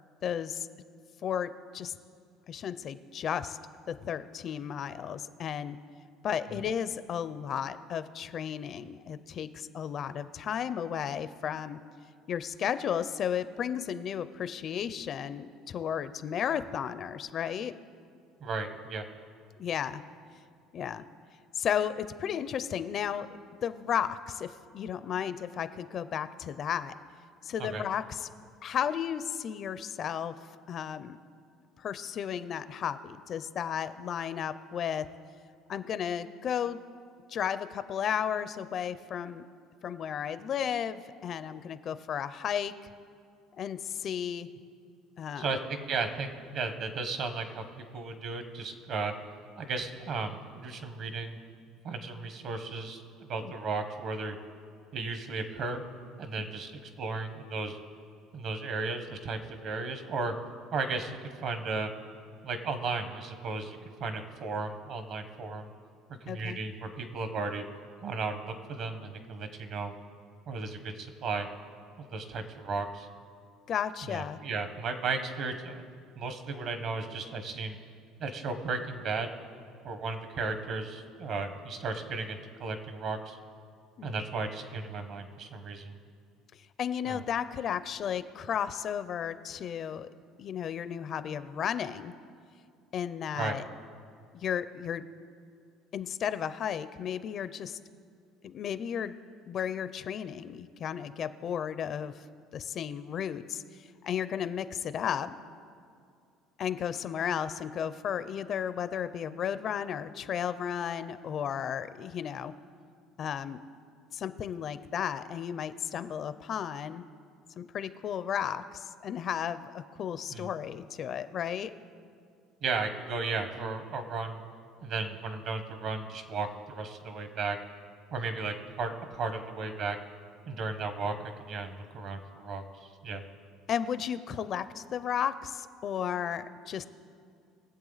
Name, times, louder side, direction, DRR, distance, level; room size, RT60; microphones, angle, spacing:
voice 1, 0.2-0.7 1.2-1.9 2.5-3.6 3.9-5.8 6.2-11.8 12.3-17.7 19.6-20.0 20.7-21.0 21.6-23.3 23.6-26.9 27.4-28.3 28.6-30.4 30.7-31.2 31.8-35.1 35.7-36.8 37.3-39.5 39.8-42.7 43.6-44.5 45.2-45.6 53.4-53.5 66.3-66.6 73.7-74.4 84.0-84.1 86.8-90.1 90.4-92.1 92.9-93.6 94.3-95.1 95.9-97.8 98.4-99.1 99.5-102.2 102.5-103.6 104.0-105.4 106.6-112.5 113.2-113.6 114.1-117.0 117.6-121.7 133.7-136.9, left 8 dB, 40° left, 13 dB, 0.4 m, -34 dB
voice 2, 18.4-19.1 27.6-27.8 45.4-47.6 47.9-49.1 49.6-51.4 51.8-53.0 53.3-54.4 54.9-55.8 56.2-57.8 58.3-60.3 60.7-61.9 62.4-65.7 66.2-67.6 68.0-69.9 70.5-71.5 72.0-73.1 74.0-75.8 76.1-77.8 78.2-79.3 79.8-83.4 84.0-86.0 87.1-87.2 93.4-93.6 120.3-120.5 122.6-124.4 124.8-127.6 128.1-130.0 130.5-133.2, right 4 dB, 50° right, 8 dB, 1.2 m, -35 dB
22.5 x 7.8 x 4.0 m, 2.3 s
cardioid pair, 145°, 0 cm